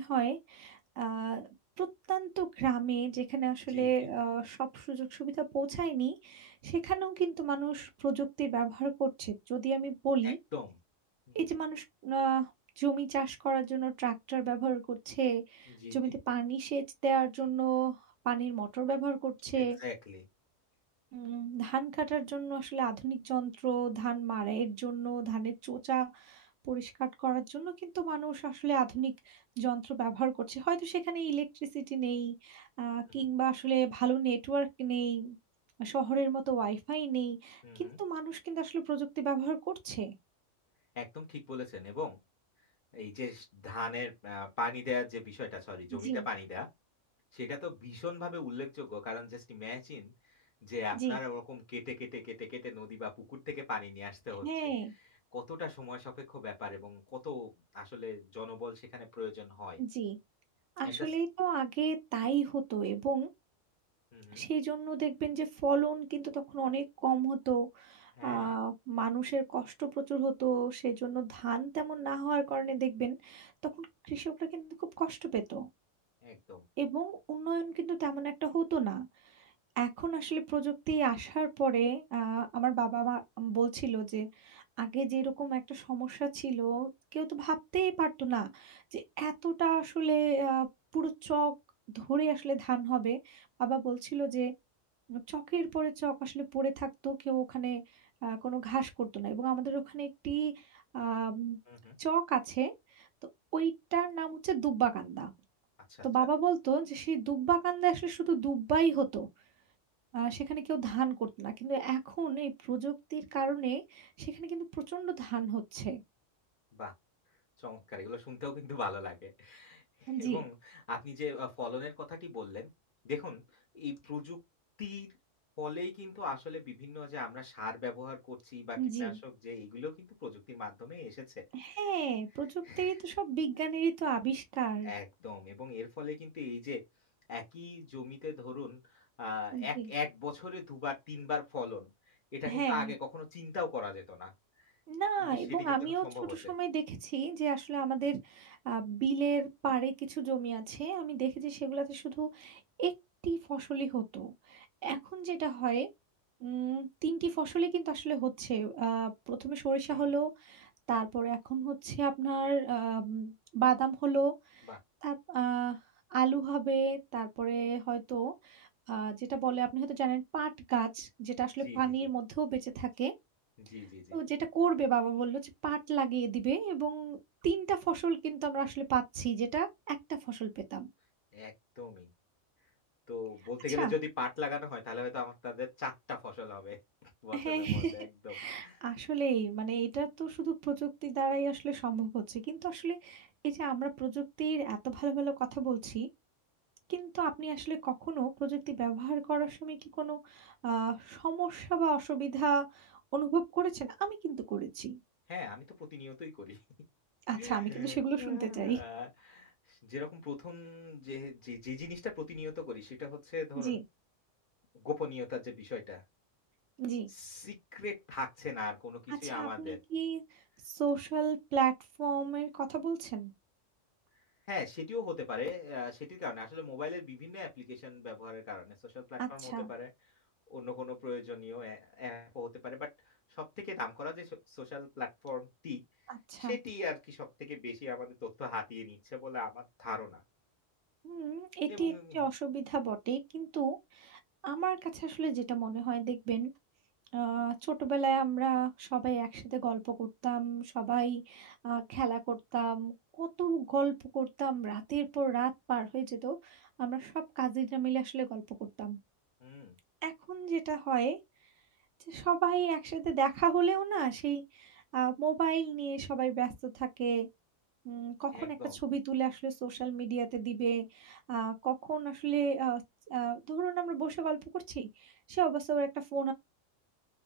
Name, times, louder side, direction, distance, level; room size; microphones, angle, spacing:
voice 1, 0.0-1.5 1.8-10.4 11.4-12.5 12.8-18.0 18.2-19.8 21.1-31.5 31.7-35.4 35.8-40.1 45.9-46.3 50.9-51.2 54.4-54.9 59.8-60.2 60.8-63.3 64.3-73.5 73.8-75.7 76.8-79.1 79.8-90.7 90.9-91.5 91.9-94.5 95.1-97.8 98.2-100.6 100.9-101.6 102.0-103.1 103.5-105.3 106.0-109.3 110.1-116.0 120.1-120.4 128.8-129.2 131.5-134.9 139.5-139.9 142.4-142.9 144.9-152.9 153.2-155.9 156.4-164.7 165.0-165.8 166.1-173.1 174.1-177.2 177.4-180.9 183.8-183.9 187.3-188.0 188.3-196.1 196.9-205.0 207.3-208.8 213.6-213.8 216.8-217.1 219.2-220.2 220.7-221.7 222.0-223.3 229.2-229.7 236.1-236.6 241.0-246.5 247.1-259.0 260.0-261.2 262.1-267.3 267.8-272.8 273.1-276.3, right 7 dB, 70° right, 0.9 m, -32 dB
voice 2, 3.7-4.1 10.2-10.8 11.3-11.4 15.8-16.1 19.6-20.2 33.1-33.2 37.6-38.0 41.0-42.2 42.9-46.7 47.3-50.1 50.6-54.5 55.3-59.8 60.8-61.1 64.1-64.5 68.2-68.5 76.2-76.6 101.7-102.0 106.2-106.3 116.7-116.9 117.6-122.7 123.0-123.4 123.7-124.4 124.8-125.1 125.6-131.3 131.7-131.8 132.6-132.9 134.8-136.8 137.3-144.3 145.2-146.3 159.9-160.1 164.7-164.8 171.6-171.9 173.6-174.2 181.3-182.1 183.1-186.8 187.2-188.4 188.6-188.8 205.3-205.6 205.9-206.6 207.3-213.8 214.7-216.0 217.1-219.8 224.5-229.9 230.5-232.9 233.3-235.8 236.4-240.2 241.7-242.2 259.4-259.7 268.3-268.8, left 4 dB, 45° left, 0.9 m, -40 dB
3.5 x 2.0 x 2.4 m
omnidirectional pair, 1.3 m